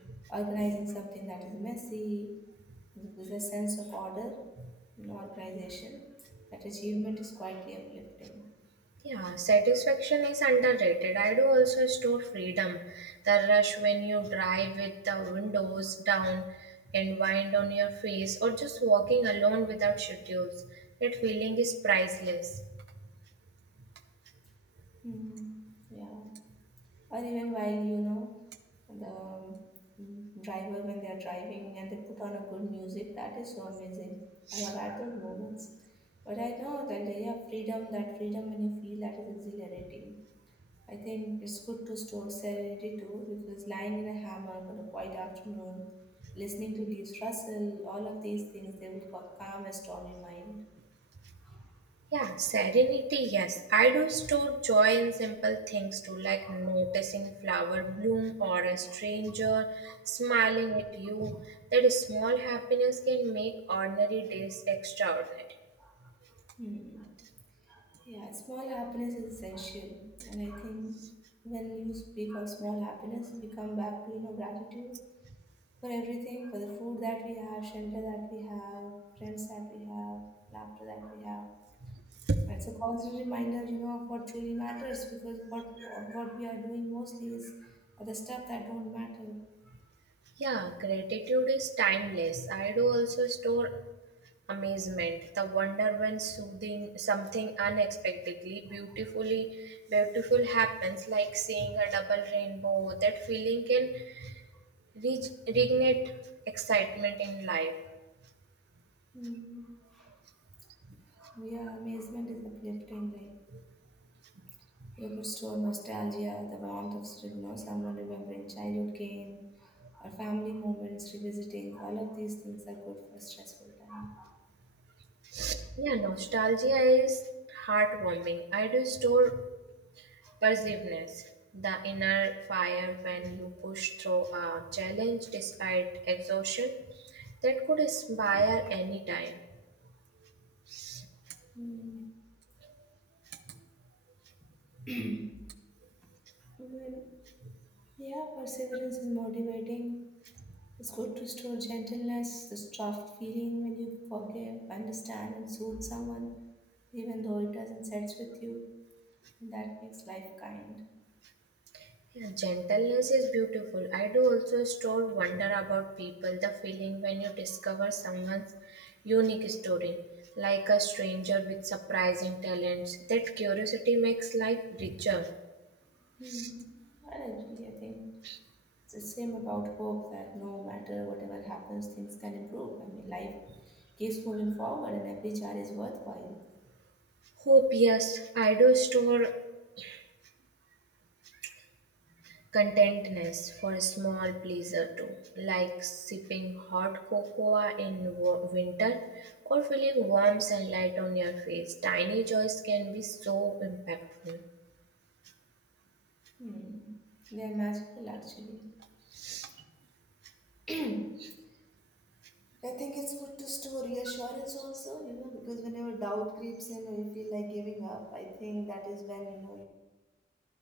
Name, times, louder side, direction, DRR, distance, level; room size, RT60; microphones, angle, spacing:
voice 1, 0.3-2.3 2.9-4.4 5.0-6.1 6.5-8.5 25.0-25.6 25.9-26.3 27.1-28.4 28.9-29.6 30.0-34.2 34.5-35.7 36.3-40.2 40.9-45.9 46.3-50.6 51.4-51.6 56.4-56.6 65.8-65.9 66.6-67.1 67.7-71.0 71.4-75.0 75.8-78.9 79.2-80.2 80.5-81.5 82.5-89.4 89.7-89.8 98.9-99.0 109.1-110.1 111.2-113.3 115.0-124.3 125.4-125.8 130.2-130.4 141.5-142.0 144.9-145.3 146.6-147.1 148.0-150.1 150.8-156.4 156.9-158.7 159.4-160.8 176.2-178.0 178.9-183.4 183.7-186.4 206.4-206.9 207.3-208.6 210.7-211.1 212.6-219.6, right 1 dB, ahead, -2 dB, 2.1 m, -39 dB
voice 2, 9.0-20.5 21.0-22.5 34.5-34.7 52.1-65.5 81.9-82.0 82.3-82.4 90.4-93.7 94.5-104.3 105.0-106.2 106.5-107.7 113.5-113.6 125.3-127.2 127.5-129.4 130.4-131.2 131.5-136.7 137.1-139.4 140.7-141.1 142.6-142.7 144.8-144.9 147.4-147.5 161.7-161.8 162.1-170.0 170.4-175.3 176.2-176.5 178.2-178.4 187.4-189.3 189.8-190.0 192.5-204.0 204.2-204.4 209.1-209.5, right 4 dB, 65° right, 8 dB, 0.7 m, -29 dB
13.0 x 10.5 x 3.4 m, 1.1 s
head